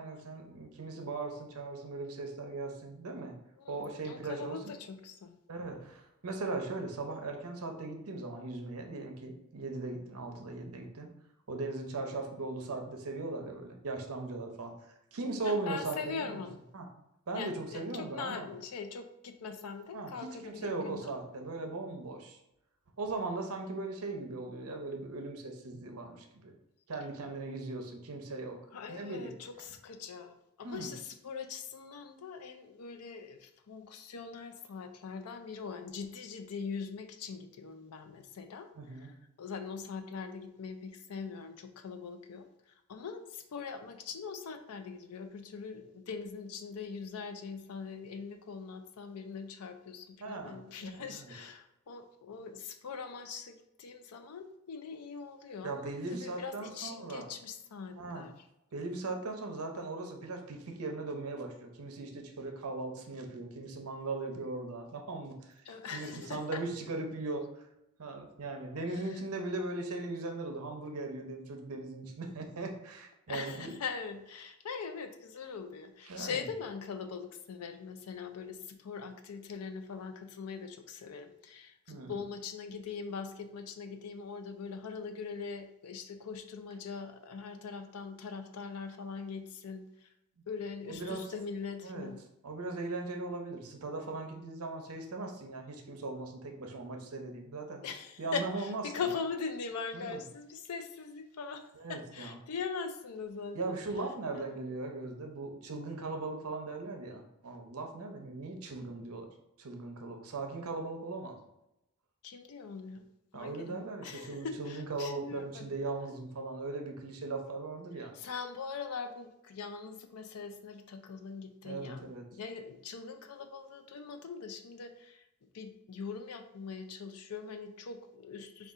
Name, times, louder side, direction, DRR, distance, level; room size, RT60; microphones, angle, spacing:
voice 1, 0.0-3.3 3.7-4.6 5.5-11.1 11.5-14.7 15.1-16.4 16.7-16.9 17.3-18.5 19.9-22.4 23.0-26.5 26.9-28.6 28.9-29.4 30.6-30.9 38.7-39.1 50.2-51.3 55.6-57.3 58.0-58.2 58.7-67.6 68.0-73.7 76.1-76.4 81.9-82.1 90.9-91.3 91.8-92.1 92.4-97.8 98.2-98.8 99.9-100.2 101.7-102.4 103.5-109.3 109.6-111.4 113.3-118.1 121.6-122.3, right 3 dB, 70° right, 3 dB, 0.7 m, -39 dB
voice 2, 3.6-5.4 15.4-16.6 17.3-21.2 28.7-38.7 38.9-42.5 42.9-58.3 65.7-66.6 68.9-69.2 73.3-89.9 90.5-92.2 97.8-103.8 104.3-104.7 112.2-113.0 113.3-115.7 118.0-122.0 122.3-125.2 125.5-128.7, left 5 dB, 75° left, 8 dB, 0.5 m, -42 dB
4.1 x 2.4 x 3.6 m, 0.86 s
head